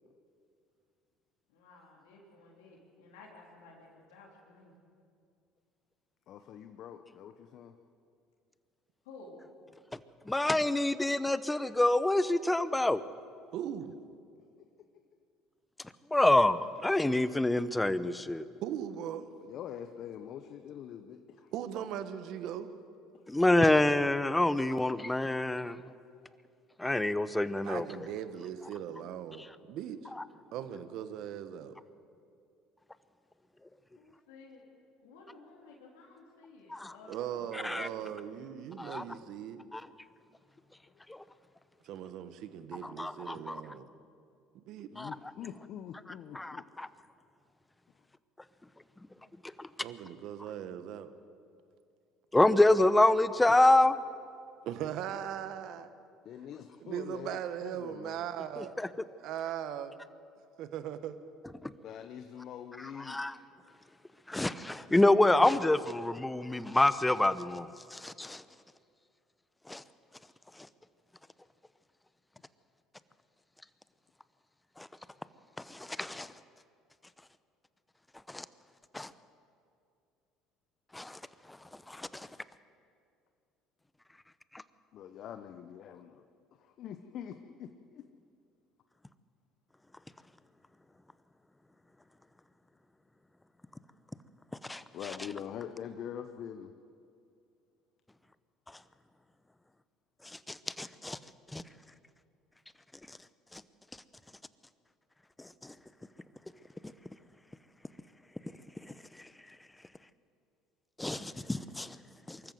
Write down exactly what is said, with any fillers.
Nah, they doing it. And I got somebody that can vouch for me. Oh, so you broke? Is that what you saying? Who? But I ain't even did nothing to the girl. What is she talking about? Ooh. Bro, I ain't even finna entertain this shit. Ooh, bro. Your ass paying more shit than a little bit. Who talking about you, Chico? Man, I don't even want to, man. I ain't even gonna say nothing else. I can definitely sit alone. Bitch, I'm finna cuss her ass out. Uh, uh, you, you know you see it. Tell me something, she can definitely sit alone. Bitch. I'm finna cuss her ass out. I'm just a lonely child. Need somebody to help him out. uh, but I need some more weed. You know what? I'm just gonna remove me myself out of the room. Bro, y'all niggas be having Well, we don't hurt that girl's feelings.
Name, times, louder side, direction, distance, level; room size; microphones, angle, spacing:
voice 1, 1.5-4.7 9.0-9.5 34.0-34.7 35.0-38.2, left 3 dB, 85° left, 3.4 m, -54 dB
voice 2, 6.3-7.7 14.8-14.9 19.4-21.5 23.3-23.4 28.0-28.1 44.9-46.7 56.2-58.3 61.8-63.2 84.9-86.3 86.6-88.1 94.9-96.7, left 9 dB, 60° left, 0.9 m, -44 dB
voice 3, 10.3-13.0 16.1-18.4 23.3-25.8 26.8-27.9 36.7-36.9 37.6-37.9 38.8-39.0 39.7-39.8 41.1-41.2 42.8-43.6 45.0-45.1 46.3-46.9 49.6-49.7 52.3-54.0 58.6-58.9 61.6-61.7 63.1-63.3 64.3-68.4 69.7-69.8 74.8-74.9 75.7-76.3 78.3-78.4 78.9-79.1 80.9-81.2 81.9-82.3 94.7-94.8 100.2-101.2 101.5-101.6 103.5-103.6 105.4-105.7 111.0-112.0 112.3-112.4, left 2 dB, 10° left, 0.9 m, -27 dB
voice 4, 13.5-13.9 18.6-19.3 21.5-22.7 27.6-30.1 30.5-31.8 37.1-39.6 41.8-43.9 44.7-44.9 49.8-51.1 54.6-55.9 56.8-58.7 59.2-59.9 60.6-61.2, right 10 dB, 65° right, 1.2 m, -39 dB
24.0 x 14.0 x 7.9 m
hypercardioid pair, 75°, 0 cm